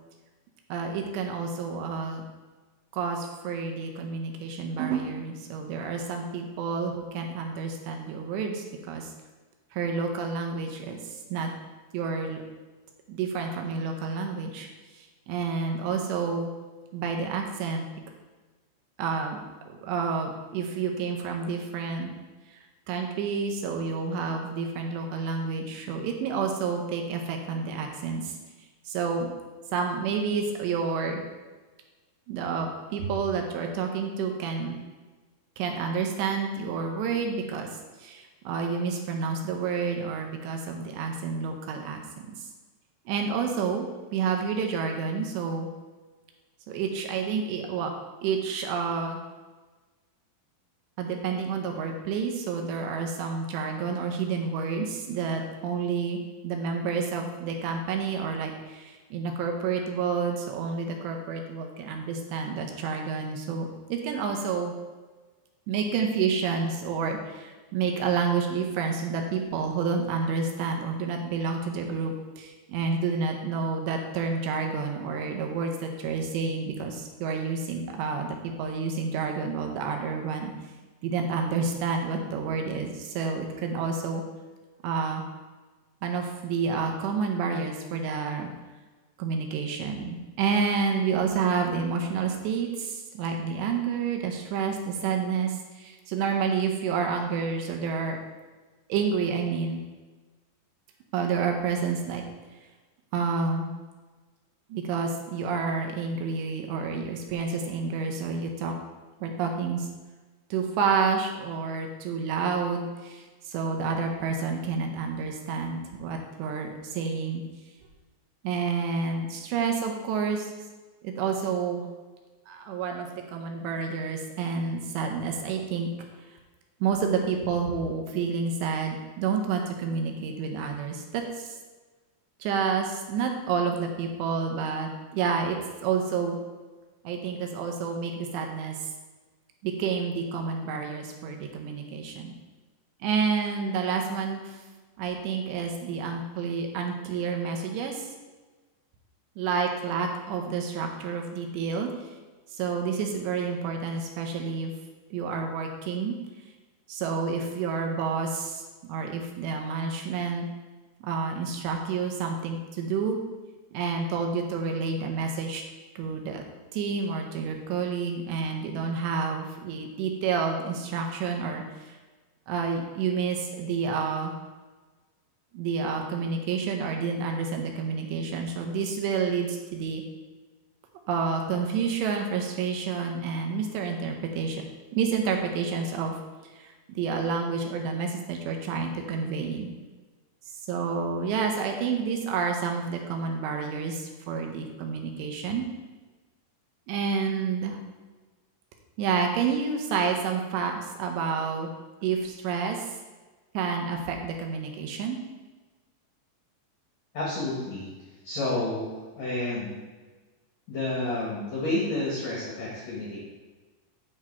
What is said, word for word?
Uh, it can also uh, cause for the communication barrier. So there are some people who can't understand your words because her local language is not your different from your local language, and also by the accent. Uh, uh, if you came from different country, so you have different local language, so it may also take effect on the accents. So some maybe it's your the people that you're talking to can can't understand your word because uh, you mispronounce the word or because of the accent, local accents. And also we have here the jargon. So so each I think it, well, each uh, uh, depending on the workplace. So there are some jargon or hidden words that only the members of the company, or like in the corporate world, so only the corporate world can understand that jargon. So it can also make confusions or make a language difference to the people who don't understand or do not belong to the group and do not know that term jargon or the words that you're saying, because you are using uh, the people using jargon while the other one didn't understand what the word is. So it can also uh, one of the uh, common barriers for the communication. And we also have the emotional states like the anger, the stress, the sadness. So normally, if you are angry, so there are angry. I mean, uh, there are presents like um, because you are angry or you experiences anger, so you talk or talking s- too fast or too loud, so the other person cannot understand what you're saying. And stress, of course, it also uh, one of the common barriers. And sadness, I think most of the people who feeling sad don't want to communicate with others. That's just not all of the people, but yeah, it's also, I think that's also make the sadness became the common barriers for the communication. And the last one, I think, is the unclear unclear messages, like lack of the structure of detail. So this is very important, especially if you are working. So if your boss or if the management uh, instruct you something to do and told you to relay the message to the team or to your colleague, and you don't have a detailed instruction, or uh, you miss the uh, the uh, communication or didn't understand the communication. So this will lead to the uh, confusion, frustration, and misinterpretation, misinterpretations of the uh, language or the message that you're trying to convey. So yes, I think these are some of the common barriers for the communication. And yeah, can you cite some facts about if stress can affect the communication? Absolutely. So, and the the way the stress affects communication.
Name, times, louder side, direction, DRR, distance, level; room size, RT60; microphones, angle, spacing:
voice 1, 0.7-2.2 2.9-9.1 9.7-11.5 11.9-12.4 13.1-14.7 15.0-16.5 16.9-17.8 19.0-19.4 19.8-22.1 22.5-22.6 22.9-28.3 28.9-29.3 29.7-31.2 32.3-34.8 35.6-37.7 38.0-42.5 43.1-45.7 46.7-47.9 48.2-49.2 51.0-64.7 65.7-80.5 81.0-84.2 84.8-85.2 86.0-88.5 89.2-98.2 98.9-99.8 101.1-102.2 103.1-103.7 104.7-108.7 109.2-109.9 110.5-117.4 118.4-120.5 121.0-121.9 122.5-125.9 126.8-131.6 132.4-136.4 137.0-138.8 139.6-142.3 143.0-144.6 145.0-148.1 149.4-151.9 152.5-154.7 155.1-156.2 156.9-160.4 161.0-163.2 163.7-165.6 166.0-166.4 166.7-172.0 172.5-174.3 175.5-180.0 181.1-184.6 184.9-186.2 186.5-189.7 190.7-195.7 196.9-197.8 199.0-201.7 202.0-202.9 203.5-205.2, right 5 dB, 80° right, 3 dB, 3.0 m, -29 dB
voice 2, 207.1-207.9 208.2-209.8 210.7-213.2, left 2 dB, 75° left, -5 dB, 1.6 m, -30 dB
10.0 x 3.6 x 4.4 m, 1.3 s
omnidirectional pair, 5.1 m